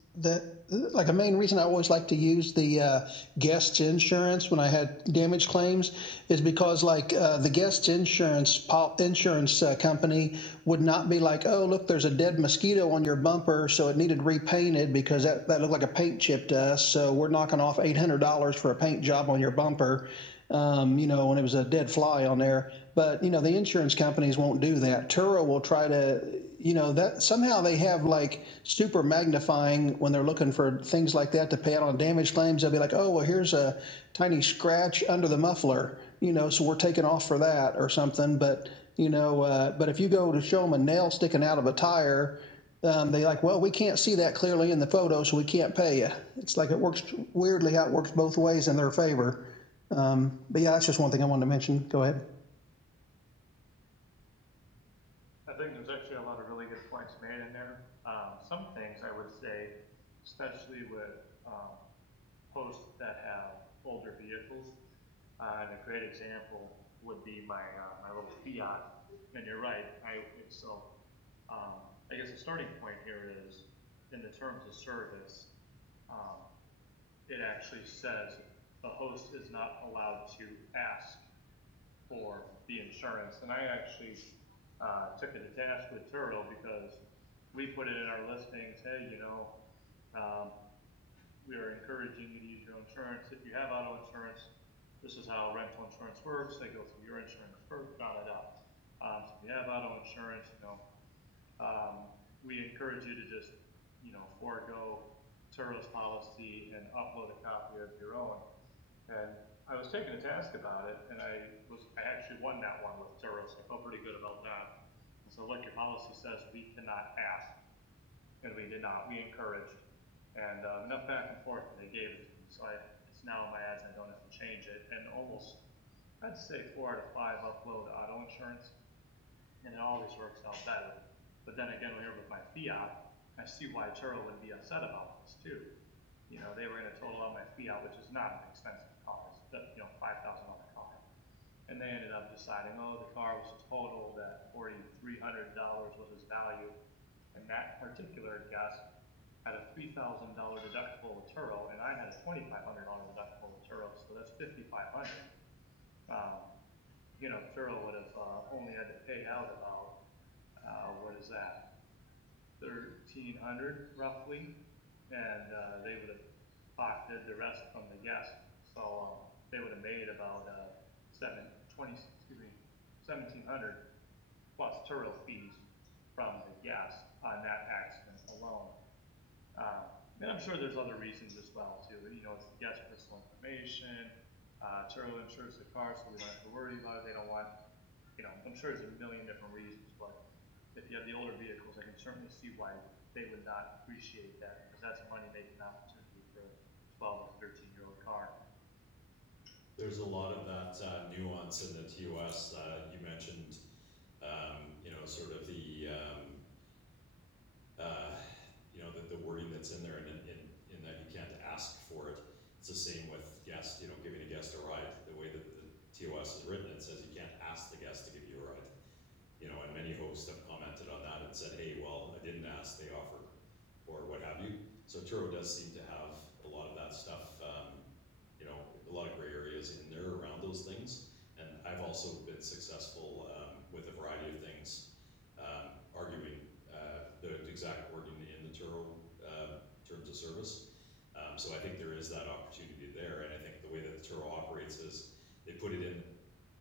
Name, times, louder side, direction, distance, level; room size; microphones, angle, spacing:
voice 1, 0.7-42.6 42.8-49.6 49.9-52.2, left 2 dB, 25° left, 0.5 m, -26 dB
voice 2, 55.5-57.8 58.0-59.7 60.2-61.1 61.4-61.8 62.5-63.6 63.8-64.7 65.4-66.7 67.0-70.9 71.5-73.7 74.1-75.5 76.1-76.4 77.3-78.5 78.8-81.2 82.1-84.3 84.8-87.0 87.5-89.5 90.1-90.5 91.2-94.5 95.0-98.5 99.0-100.8 101.6-102.1 102.4-103.5 104.0-105.0 105.5-108.4 109.1-109.4 109.7-114.7 115.2-117.5 118.4-119.7 120.3-122.8 123.1-125.5 126.2-128.7 129.6-130.9 131.5-132.9 133.4-135.1 135.4-135.7 136.3-138.8 139.0-141.0 141.7-146.7 147.3-148.8 149.4-155.3 156.1-156.5 157.2-159.9 160.6-161.6 162.1-162.2 162.6-164.5 165.1-166.2 166.8-168.3 168.8-169.2 169.5-170.8 171.1-171.5 171.8-172.5 173.0-173.8 174.6-175.6 176.2-178.7 179.5-179.9 180.2-184.1 184.6-187.5 188.2-190.1 190.9-192.8 193.1-196.5 197.0-198.3 199.5-199.6, left 2 dB, 70° left, 1.9 m, -43 dB
voice 3, 199.8-206.4 207.8-215.6 215.9-219.0 219.4-223.2 223.9-224.5 224.9-227.8 228.4-239.6 239.9-246.0, left 1 dB, 45° left, 5.2 m, -46 dB
11.5 x 6.3 x 8.8 m
head